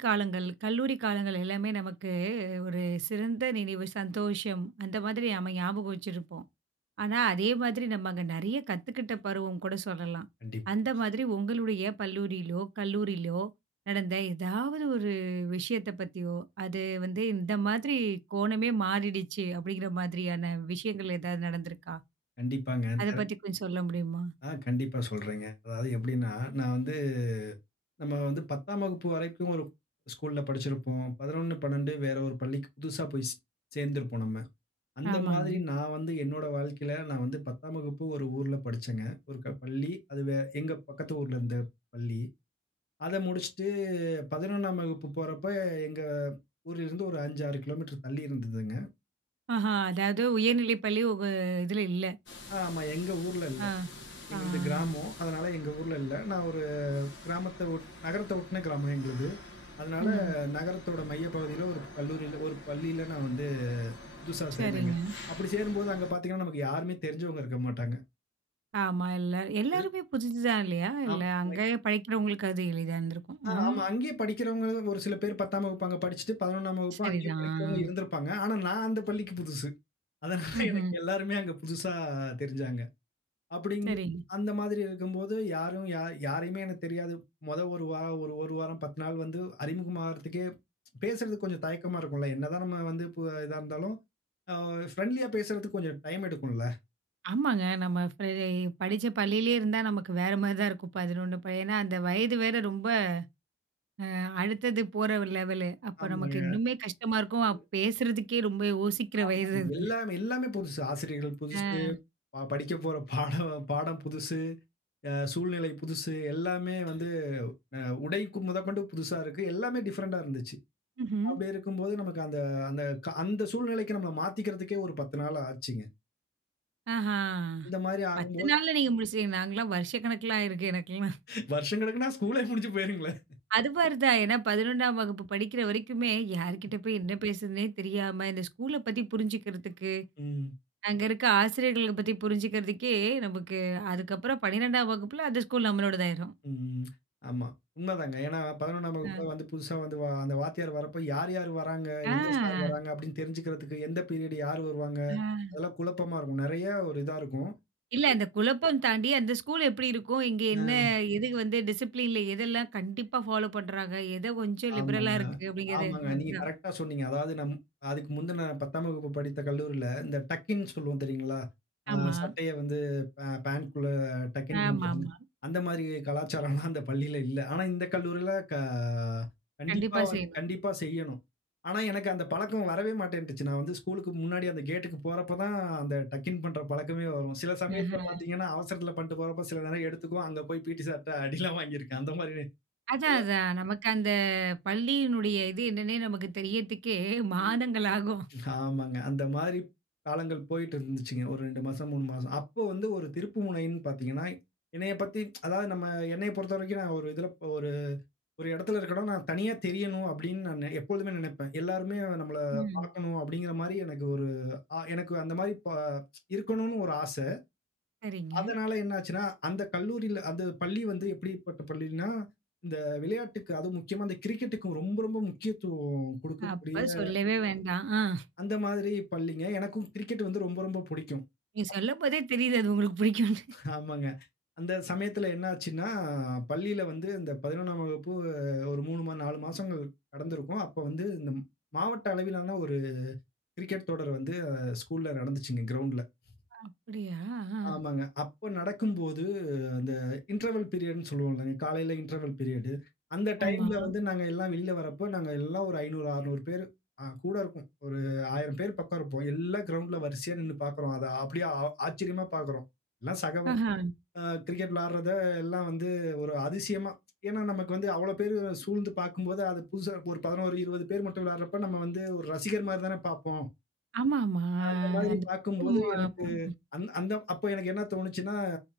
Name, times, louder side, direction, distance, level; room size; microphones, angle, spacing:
voice 1, 0.0-6.4 7.0-10.3 10.7-13.5 13.9-22.0 23.0-24.3 35.0-35.6 49.5-52.2 53.6-53.9 54.3-55.0 60.0-60.4 64.6-65.1 68.7-73.8 77.0-77.9 80.5-80.9 83.9-84.2 97.2-103.3 104.0-109.9 111.5-112.0 121.0-121.4 126.9-127.7 128.2-131.2 133.5-140.0 140.8-146.3 149.0-149.3 152.0-152.8 155.1-155.6 157.9-166.5 171.9-172.3 174.5-175.2 179.7-180.4 187.7-188.2 192.9-198.3 212.5-212.9 218.0-218.5 226.4-228.2 231.6-233.4 246.5-247.8 253.4-253.9 263.5-263.9 273.9-275.2 275.6-276.5, right 5 dB, 80° right, 0.4 m, -30 dB
voice 2, 22.4-23.2 24.4-27.6 28.0-29.7 30.1-33.3 33.7-34.5 35.0-41.7 41.9-42.3 43.0-46.4 46.6-48.9 52.5-53.7 54.3-59.4 59.8-63.9 64.2-64.9 65.3-68.0 69.7-69.9 71.1-71.6 73.4-79.7 80.2-82.9 83.5-84.0 84.3-90.5 91.0-94.0 94.5-96.8 106.0-106.6 107.4-107.6 109.2-112.0 112.3-114.6 115.0-120.6 121.2-125.9 127.6-128.5 131.3-133.2 140.2-140.5 146.4-146.9 147.2-155.2 155.5-157.5 158.0-158.1 160.5-160.9 164.7-165.4 165.7-171.5 171.9-175.0 175.4-179.3 179.6-181.2 181.6-192.5 193.1-193.2 197.4-197.7 198.3-199.7 200.1-204.4 204.7-208.0 208.4-216.0 216.3-217.4 218.3-222.3 222.6-227.1 228.4-231.2 233.6-234.2 234.6-241.4 241.7-243.1 243.6-246.0 247.6-252.8 253.1-256.7 257.0-262.6 263.0-263.6 264.1-266.9 267.2-273.5 274.6-278.6, left 2 dB, 55° left, 0.9 m, -33 dB
sound 1, 52.3-66.1, left 2 dB, 85° left, 1.1 m, -47 dB
4.2 x 3.0 x 2.5 m
head